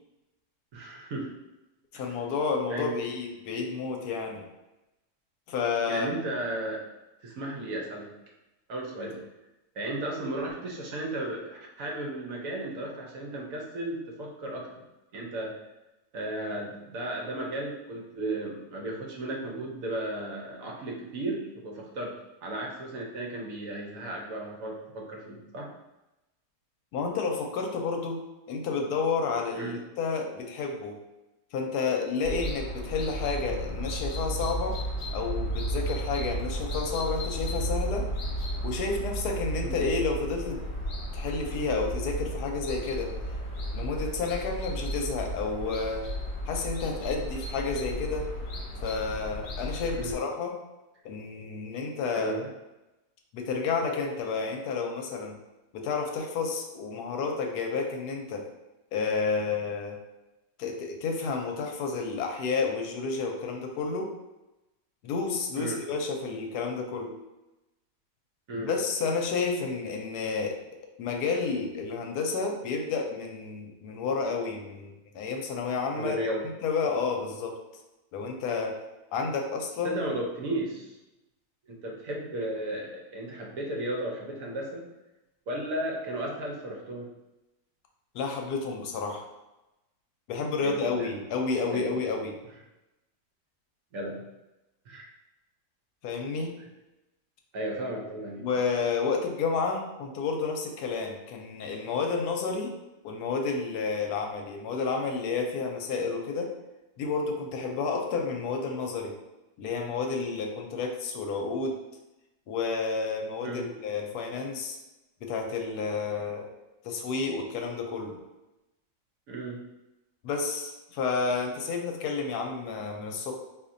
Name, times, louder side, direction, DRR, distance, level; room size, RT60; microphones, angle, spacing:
voice 1, 0.7-1.3 1.9-2.1 2.7-3.0 5.9-6.8 7.2-8.1 8.7-9.1 9.7-14.7 15.1-15.5 16.1-22.1 22.4-25.7 29.5-29.8 39.6-39.8 49.9-50.2 52.1-52.5 65.5-65.8 68.5-68.7 75.9-76.5 79.8-81.0 81.7-84.8 85.5-87.1 90.6-91.2 91.7-91.8 93.9-94.2 94.9-95.1 97.5-98.5 113.4-113.7 119.3-119.6, right 1 dB, 65° right, -1 dB, 1.0 m, -34 dB
voice 2, 1.9-4.5 5.5-6.1 9.0-9.1 26.9-28.2 28.5-31.0 31.5-34.8 35.1-38.1 38.6-40.6 41.1-43.1 43.7-46.1 46.5-48.2 48.8-50.6 51.0-52.3 53.3-55.4 55.7-58.4 58.9-60.0 60.6-64.1 65.0-67.1 68.5-70.6 71.0-76.2 76.6-77.5 78.1-78.8 79.1-80.0 88.1-89.2 90.3-92.4 96.0-96.6 98.4-102.7 103.0-106.5 107.0-109.2 109.6-111.8 112.5-114.8 115.2-116.5 116.8-118.2 120.2-123.3, left 4 dB, 80° left, 2 dB, 1.1 m, -30 dB
sound 1, 32.2-50.2, equal, 50° left, 1.0 m, -34 dB
4.2 x 2.7 x 2.5 m, 0.98 s
omnidirectional pair, 1.7 m